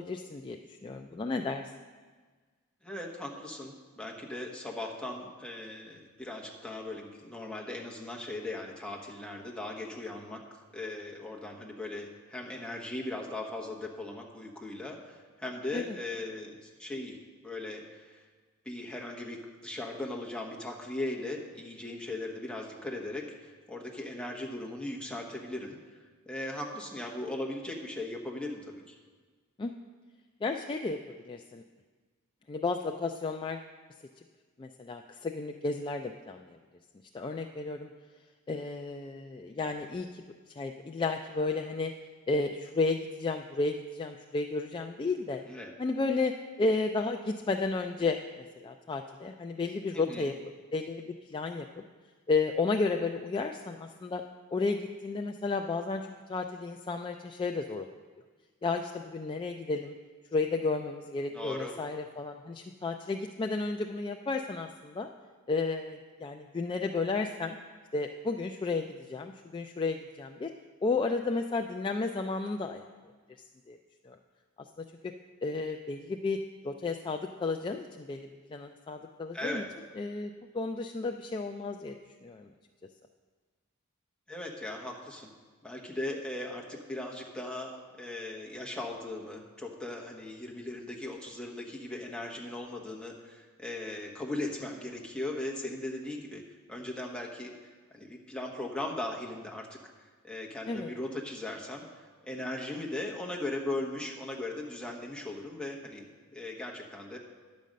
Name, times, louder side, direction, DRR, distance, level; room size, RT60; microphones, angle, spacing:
voice 1, 0.0-1.7 15.7-15.9 29.6-29.7 30.4-31.0 31.3-31.6 32.5-33.6 34.6-36.6 37.1-37.9 38.5-41.9 42.3-45.4 45.8-48.2 48.6-50.3 50.7-51.8 52.3-54.2 54.5-57.9 58.6-59.9 60.3-65.1 65.5-67.6 67.9-70.5 70.8-72.9 73.7-73.8 74.0-74.2 74.6-75.1 75.4-76.4 76.6-79.6 80.0-82.0 82.2-82.5 100.7-100.9, left 3 dB, 20° left, 4 dB, 0.3 m, -33 dB
voice 2, 2.8-10.4 10.7-18.2 18.6-25.8 26.3-28.9 45.5-45.7 49.9-50.3 61.3-61.7 79.3-79.7 84.3-85.3 85.6-86.6 86.9-96.4 96.7-99.7 100.2-106.0 106.3-107.2, left 2 dB, 5° left, -2 dB, 1.2 m, -38 dB
10.5 x 5.3 x 7.5 m, 1.5 s
head